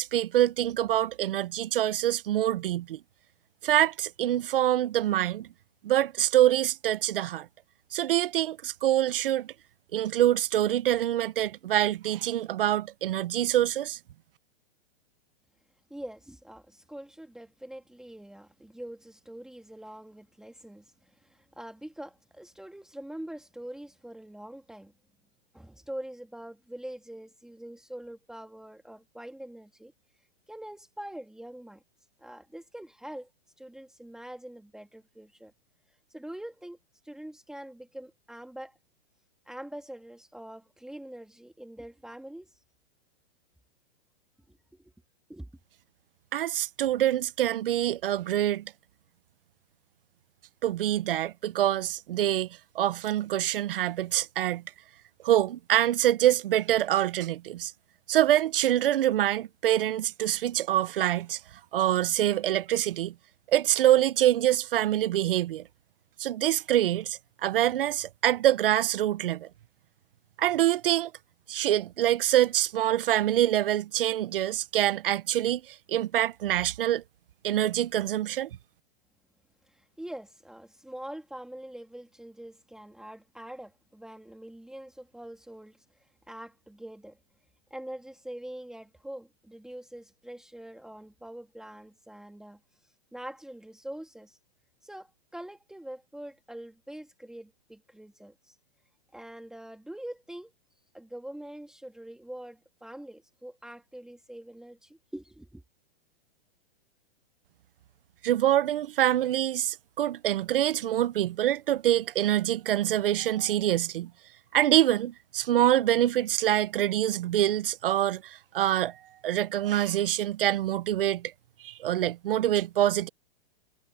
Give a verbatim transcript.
people think about energy choices more deeply. Facts inform the mind, but stories touch the heart. So, do you think school should include storytelling method while teaching about energy sources? Yes, uh, school should definitely uh, use the stories along with lessons uh, because students remember stories for a long time. Stories about villages using solar power or wind energy can inspire young minds. Uh, this can help students imagine a better future. So, do you think students can become amba- ambassadors of clean energy in their families? As students can be a great to be that because they often question habits at home and suggest better alternatives. So, when children remind parents to switch off lights or save electricity, it slowly changes family behavior. So, this creates awareness at the grassroots level. And do you think should, like such small family level changes can actually impact national energy consumption? Yes, uh, small family level changes can add, add up when millions of households act together. Energy saving at home reduces pressure on power plants and uh, natural resources. So, collective effort always create big results. And uh, do you think a government should reward families who actively save energy? Rewarding families could encourage more people to take energy conservation seriously, and even small benefits like reduced bills or uh, recognition can motivate, or like motivate positive.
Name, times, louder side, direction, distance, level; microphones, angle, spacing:
voice 1, 0.0-3.0 3.6-5.5 5.8-7.5 7.9-9.5 9.9-14.0 46.3-48.7 50.6-52.5 52.7-54.6 55.2-57.7 58.1-61.4 61.7-63.1 63.5-65.6 66.2-69.5 70.4-71.1 71.5-77.0 77.4-78.5 108.2-114.1 114.5-121.3 121.6-123.1, right 12 dB, 60° right, 1.0 m, -25 dB
voice 2, 15.9-24.9 25.5-29.9 30.5-31.8 32.2-33.3 33.6-35.5 36.1-36.8 37.0-38.8 39.5-42.5 44.5-44.9 45.3-45.5 79.7-85.8 86.3-87.2 87.7-92.6 93.1-94.4 94.8-98.6 99.1-100.5 100.9-105.6, right 1 dB, ahead, 1.9 m, -44 dB
hypercardioid pair, 160°, 31 cm